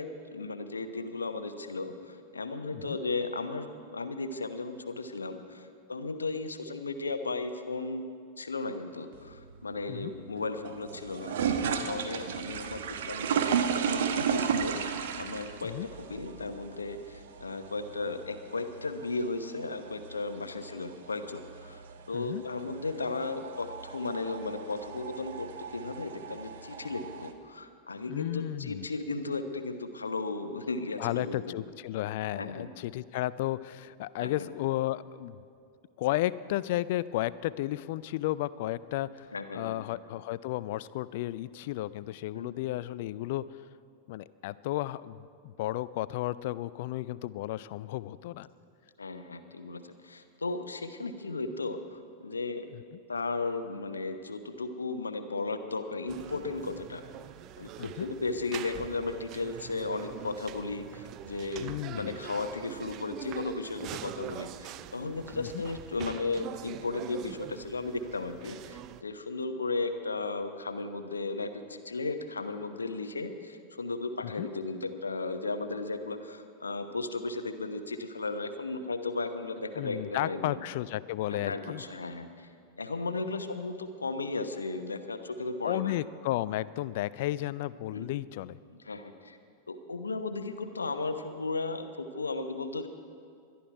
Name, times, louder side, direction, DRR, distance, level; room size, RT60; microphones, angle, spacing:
voice 1, 0.0-8.1 8.4-14.8 15.1-21.8 22.1-31.6 32.3-32.7 34.2-34.5 39.3-39.8 42.3-42.6 49.0-52.7 53.1-57.0 57.6-80.6 81.3-82.5 82.8-86.0 87.9-88.1 88.8-89.4 89.7-92.9, left 3 dB, 75° left, 8 dB, 1.0 m, -35 dB
Empty Toilet Flush, 9.1-27.3, right 7 dB, 60° right, 1.0 m, -35 dB
voice 2, 22.1-22.4 28.1-28.9 31.0-35.4 36.0-39.3 39.5-43.4 44.1-48.5 52.7-52.8 57.8-58.1 61.6-62.2 65.3-65.6 74.2-74.5 79.8-81.8 85.6-88.6, left 15 dB, 50° left, 18 dB, 0.4 m, -33 dB
sound 1, 56.1-69.0, right 12 dB, 35° right, 0.4 m, -44 dB
21.5 x 11.5 x 4.7 m, 2.3 s
figure-of-eight pair, 90°, 0 cm